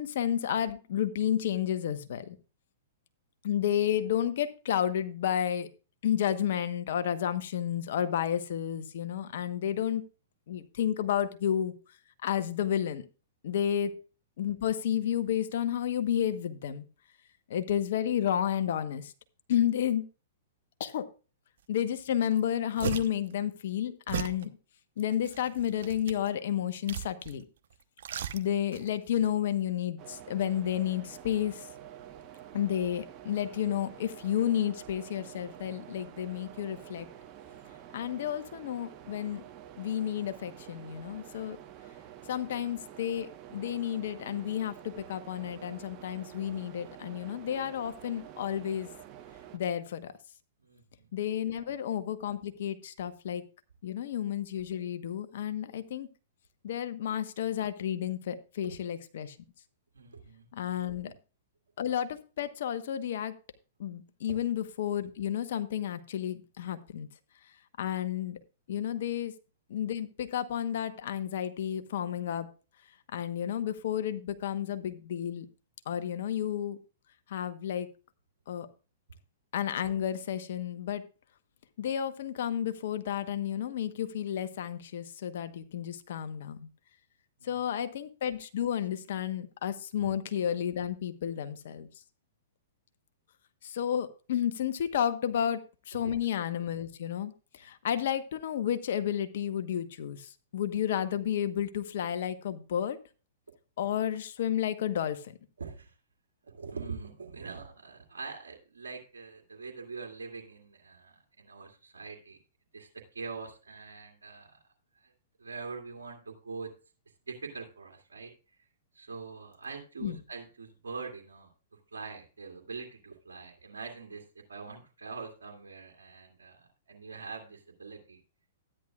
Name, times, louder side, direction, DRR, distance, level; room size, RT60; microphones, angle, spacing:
voice 1, 0.0-2.4 3.4-5.7 6.0-10.0 10.5-11.7 12.2-13.0 13.4-13.9 14.4-16.8 17.5-19.1 19.5-20.0 20.8-21.1 21.7-24.5 25.0-27.4 28.3-31.7 32.5-37.1 37.9-39.4 39.8-41.6 42.3-48.9 49.5-50.1 51.1-53.4 53.8-56.1 56.6-59.3 60.5-61.1 61.8-63.3 63.8-67.1 67.8-68.4 68.7-69.3 69.7-72.5 73.1-75.5 75.9-76.8 77.3-77.9 78.5-78.7 79.5-81.0 81.8-86.7 87.4-91.9 93.6-97.3 97.6-103.0 103.8-105.4 120.0-120.2, left 10 dB, 65° left, 10 dB, 1.0 m, -31 dB
sound 1, 22.0-22.1 22.3-23.3 24.1-24.4 25.1-26.3 26.9-27.4 27.7-28.9 29.2-29.3, right 9 dB, 65° right, 0.9 m, -36 dB
sound 2, 30.0-49.6, right 11 dB, 35° right, 1.1 m, -49 dB
voice 2, 50.6-51.1 51.5-51.7 58.6-58.8 59.9-60.8 61.0-61.1 64.3-64.4 69.2-69.3 87.4-87.9 90.0-90.1 95.9-96.2 97.6-97.7 105.6-105.9 106.4-112.4 112.7-114.6 115.0-115.1 115.4-116.7 117.3-118.3 118.9-121.5 121.9-128.2, right 4 dB, 80° right, 1 dB, 2.1 m, -44 dB
13.0 x 9.9 x 2.4 m, 0.34 s
hypercardioid pair, 115°, 0 cm